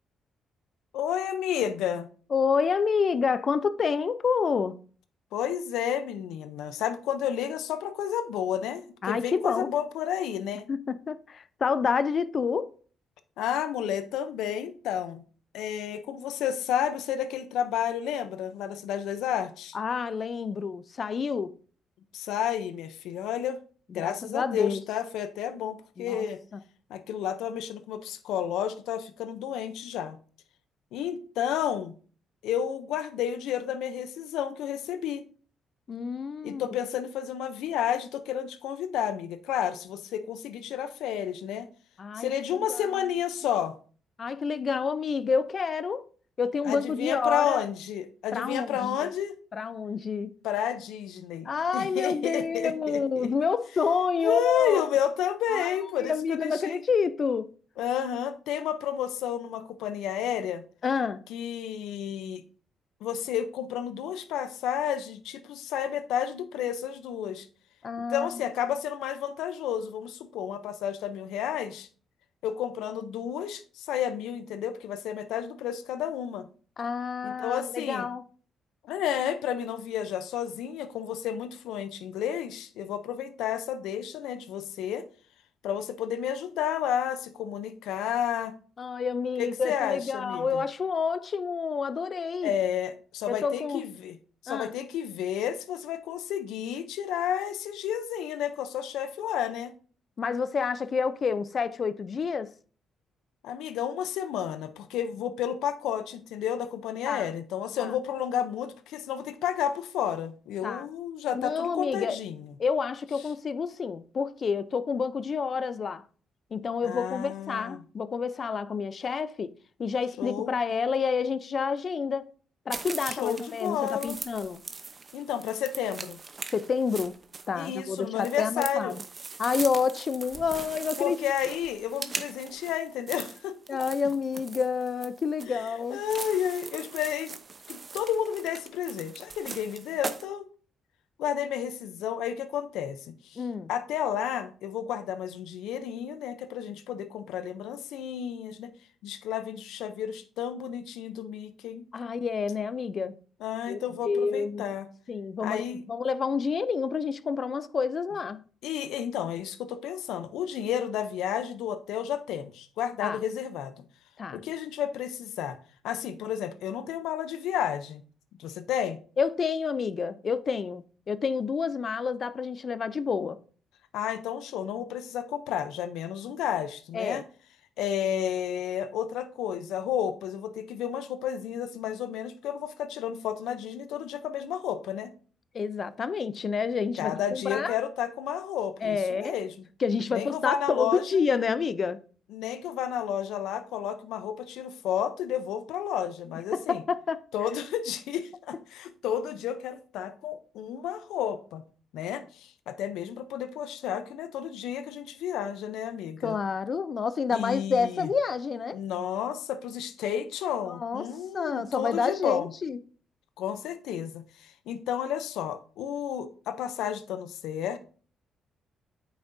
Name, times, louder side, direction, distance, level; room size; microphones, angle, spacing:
voice 1, 0.9-2.1 5.3-10.7 13.4-15.2 15.5-19.8 22.1-23.6 23.9-26.4 26.9-30.2 30.9-31.9 32.4-35.2 36.4-41.7 42.1-43.8 46.6-49.4 50.4-53.3 54.2-56.8 57.8-60.6 61.3-62.4 63.0-67.5 68.0-71.9 72.4-76.5 77.2-78.1 78.8-85.0 85.6-88.6 89.4-90.6 92.4-94.2 94.4-99.7 103.4-112.5 116.8-117.8 120.2-120.5 123.0-124.2 125.1-126.2 127.6-129.0 131.0-133.8 135.5-135.6 135.9-137.4 137.7-140.5 141.2-143.4 143.7-148.7 149.0-151.8 153.4-154.9 155.4-155.8 158.6-163.7 164.3-165.6 165.8-168.0 168.4-169.0 173.9-177.2 177.8-185.1 187.0-189.5 190.1-191.2 192.3-196.8 197.3-201.6 201.9-206.4 207.3-208.1 208.7-212.5 213.4-217.8, left 9 dB, 90° left, 0.6 m, -31 dB
voice 2, 2.3-4.8 9.0-9.7 10.7-12.7 19.7-21.5 23.9-24.8 26.0-26.2 26.5-26.6 35.9-36.6 42.0-43.0 44.2-46.0 46.4-47.6 48.3-49.1 49.5-50.3 51.4-54.9 55.5-55.7 56.0-57.5 60.8-61.2 67.8-68.4 76.8-78.2 88.8-92.5 93.3-93.8 94.5-94.7 100.2-102.5 107.0-107.2 107.8-107.9 110.6-110.9 111.3-112.2 112.6-116.0 116.5-119.5 119.8-122.2 122.7-124.6 126.5-127.1 127.5-129.0 129.4-131.3 133.7-136.0 143.4-143.7 151.9-153.1 153.7-154.6 155.1-158.4 163.0-163.2 164.2-164.4 169.2-173.4 176.9-177.2 185.5-187.8 188.8-189.4 189.8-192.0 196.5-197.2 206.2-208.8 210.7-211.1 211.3-212.8, left 5 dB, 45° left, 0.5 m, -29 dB
sound 1, 122.7-140.2, right 4 dB, 35° right, 0.8 m, -40 dB
8.4 x 6.0 x 2.7 m
cardioid pair, 90°, 0 cm